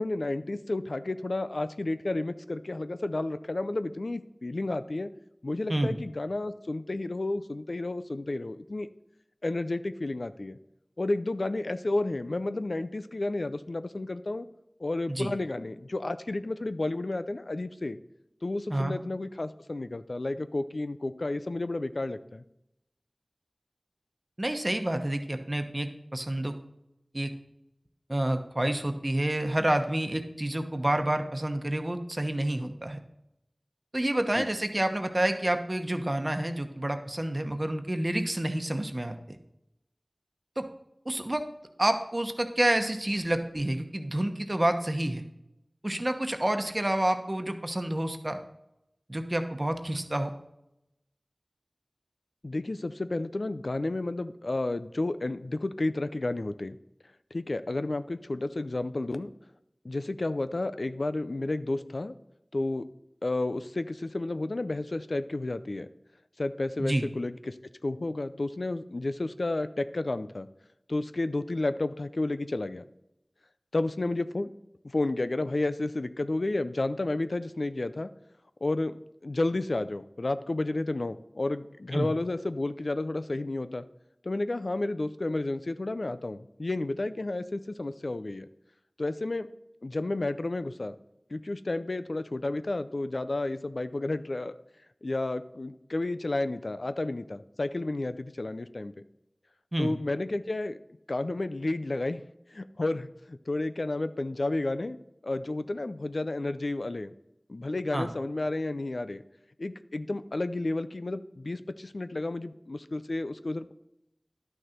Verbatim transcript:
उन्होंने नाइंटीज़ से उठा के थोड़ा आज की डेट का रिमिक्स करके हल्का-सा डाल रखा है ना, मतलब इतनी फीलिंग आती है, मुझे लगता है कि हुँ, गाना सुनते ही रहो, सुनते ही रहो, सुनते ही रहो, इतनी एनर्जेटिक फीलिंग आती है। और एक दो गाने ऐसे और हैं, मैं मतलब नाइंटीज़ के गाने ज़्यादा सुनना पसंद करता हूँ और जी। पुराने गाने, जो आज की डेट में थोड़े बॉलीवुड में आते हैं ना अजीब से, तो वो सब सुनना हाँ, इतना कोई ख़ास पसंद नहीं करता, लाइक कोकीन, कोका ये सब मुझे बड़ा बेकार लगता है। नहीं सही बात है देखिए अपने-अपनी एक पसंदों की एक अ, ख्वाहिश होती है, हर आदमी एक चीज़ों को बार-बार पसंद करे वो सही नहीं होता है। तो ये बताएँ जी। जैसे कि आपने बताया कि आपको एक जो गाना है जो कि बड़ा पसंद है मगर उनके लिरिक्स नहीं समझ में आते। तो उस वक़्त आपको उसका क्या ऐसी चीज़ लगती है? क्योंकि धुन की तो बात सही है। कुछ ना कुछ और इसके अलावा आपको जो पसंद हो उसका, जो कि आपको बहुत खींचता हो? देखिए, सबसे पहले तो ना गाने में मतलब अ, जो एन देखो कई तरह के गाने होते हैं, ठीक है? अगर मैं आपको एक छोटा-सा एग्ज़ाम्पल दूँ, जैसे क्या हुआ था एक बार मेरा एक दोस्त था, तो अ, उससे किसी से मतलब होता है ना बहस-वहस टाइप की हो जाती है, शायद जी। पैसे-वैसे को लेके किसी चीज़ को होगा, तो उसने उस जैसे उसका टेक का काम था, तो उसके दो तीन लैपटॉप उठा के वो लेके चला गया। तब उसने मुझे फ़ोन फ़ोन किया, कह रहा भाई ऐसे-ऐसे दिक्कत हो गई है, अब जानता मैं भी था जिसने किया था और जल्दी से आ जाओ। रात को बज रहे थे नौ और घर हुँ। वालों से ऐसे बोल के जाना थोड़ा सही नहीं होता। तो मैंने कहा हाँ, मेरे दोस्त को इमरजेंसी है थोड़ा मैं आता हूँ। ये नहीं बताया कि हाँ, ऐसे-ऐसे समस्या हो गई है। तो ऐसे में जब मैं मेट्रो में घुसा, क्योंकि उस टाइम पे थोड़ा छोटा भी था तो ज़्यादा ये सब बाइक वगैरह ट्र या कभी चलाया नहीं था, आता भी नहीं था। साइकिल भी नहीं आती थी चलानी उस टाइम पे। हुँ। तो मैंने क्या किया है, कानों में लीड लगाई और थोड़े क्या नाम है पंजाबी गाने अ, जो होते हैं ना बहुत ज़्यादा एनर्जी वाले, भले ही गाने हाँ। समझ में आ रहे हैं या नहीं आ रहे, एक एकदम अलग ही लेवल की मतलब बीस पच्चीस मिनट लगा मुझे मुश्किल से उसके उधर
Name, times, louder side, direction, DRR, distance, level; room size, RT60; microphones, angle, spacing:
voice 1, 0.0-5.1 5.4-8.9 9.4-10.6 11.0-14.5 14.8-18.0 18.4-22.4 34.3-34.5 52.4-56.8 57.3-59.3 59.8-62.1 62.5-62.8 63.2-65.9 66.4-67.6 67.8-70.5 70.9-72.8 73.7-74.5 74.9-78.1 78.6-78.9 79.2-83.8 84.2-88.5 89.0-89.5 89.8-91.0 91.3-94.5 95.0-98.9 99.8-100.8 101.1-102.2 102.5-105.0 105.2-107.1 107.5-109.2 109.6-113.7, left 2 dB, 85° left, 12 dB, 0.5 m, -31 dB
voice 2, 24.4-26.6 27.1-27.3 28.1-33.0 33.9-39.4 40.6-40.7 41.0-41.5 41.8-45.2 45.8-48.4 49.1-50.3 66.8-67.1 81.9-82.1 99.7-99.9 107.9-108.1, right 1 dB, 35° right, 6 dB, 1.0 m, -29 dB
11.5 x 6.4 x 4.4 m, 0.83 s
wide cardioid pair, 45°, 0 cm